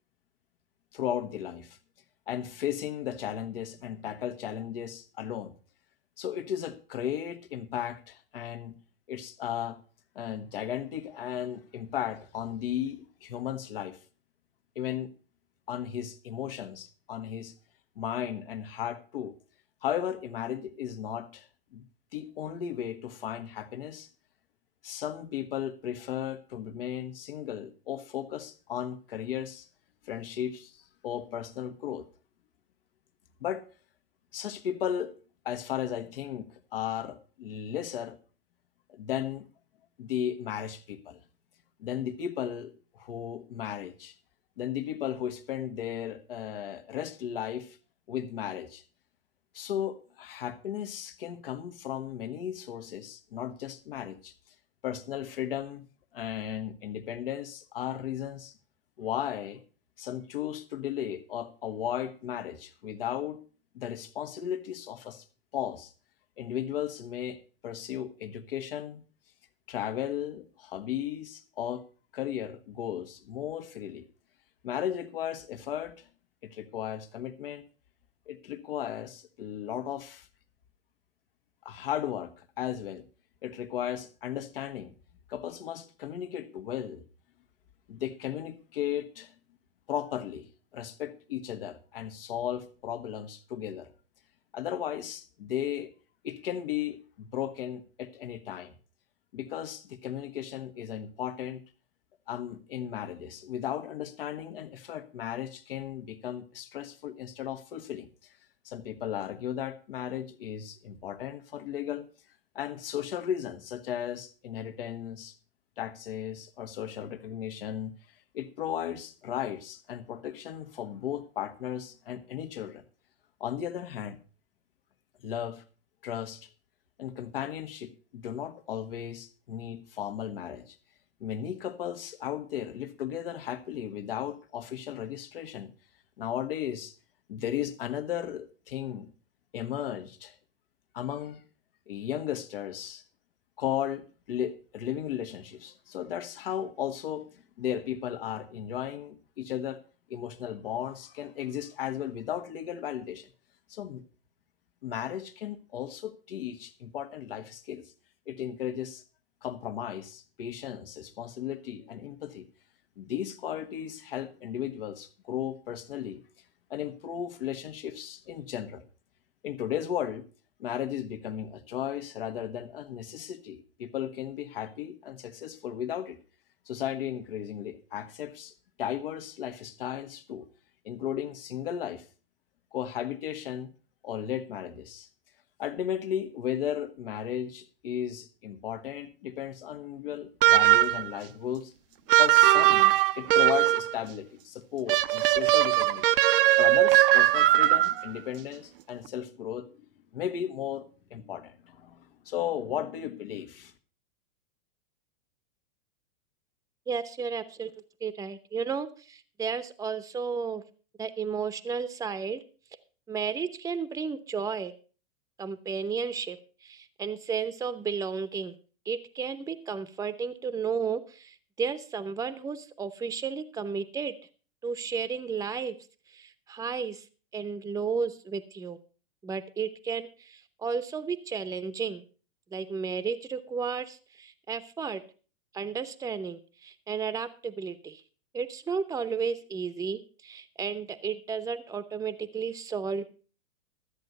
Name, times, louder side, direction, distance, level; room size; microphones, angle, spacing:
voice 1, 0.9-1.8 2.3-5.6 6.2-8.7 9.1-9.8 10.1-14.0 14.7-15.1 15.7-17.5 17.9-19.3 19.8-21.5 21.7-21.8 22.1-24.1 24.8-29.7 30.0-32.1 33.4-33.6 34.3-35.1 35.4-38.2 38.9-39.5 40.0-41.2 41.8-44.1 44.6-47.8 48.1-48.8 49.5-54.3 54.8-55.9 56.1-58.5 59.0-59.6 60.0-63.4 63.7-65.2 65.5-65.9 66.4-69.0 69.7-71.8 72.1-74.1 74.6-76.1 76.4-77.6 78.3-80.3 81.6-83.0 83.4-84.9 85.3-87.0 87.9-89.3 89.9-90.5 90.7-93.9 94.5-95.9 96.2-98.7 99.3-101.6 102.3-108.3 108.6-112.1 112.5-115.4 115.8-117.9 118.3-122.8 123.4-124.2 125.2-125.6 126.0-126.5 127.0-130.8 131.2-135.7 136.2-136.9 137.3-139.1 139.5-140.3 140.9-141.4 141.9-143.0 143.6-149.8 150.1-153.3 153.7-154.0 154.8-157.8 158.3-159.0 159.4-162.5 163.0-166.2 166.7-168.8 169.4-170.2 170.6-176.2 176.7-180.5 180.8-182.1 182.7-183.7 184.0-185.1 185.6-191.7 192.1-196.1 196.6-199.9 200.1-203.7, left 10 dB, 70° left, 1.5 m, -35 dB
sound 1, 190.4-191.1 192.1-193.9 194.9-198.1, right 15 dB, 65° right, 0.8 m, -20 dB
voice 2, 206.9-207.7 208.0-210.6 211.0-212.4 213.1-214.7 215.4-218.5 218.8-224.1 224.6-225.8 226.1-227.1 227.3-228.8 229.2-232.0 232.5-235.0 235.5-238.0 238.3-243.0, right 6 dB, 10° right, 0.8 m, -33 dB
13.0 x 8.2 x 5.4 m
hypercardioid pair, 110°, 30 cm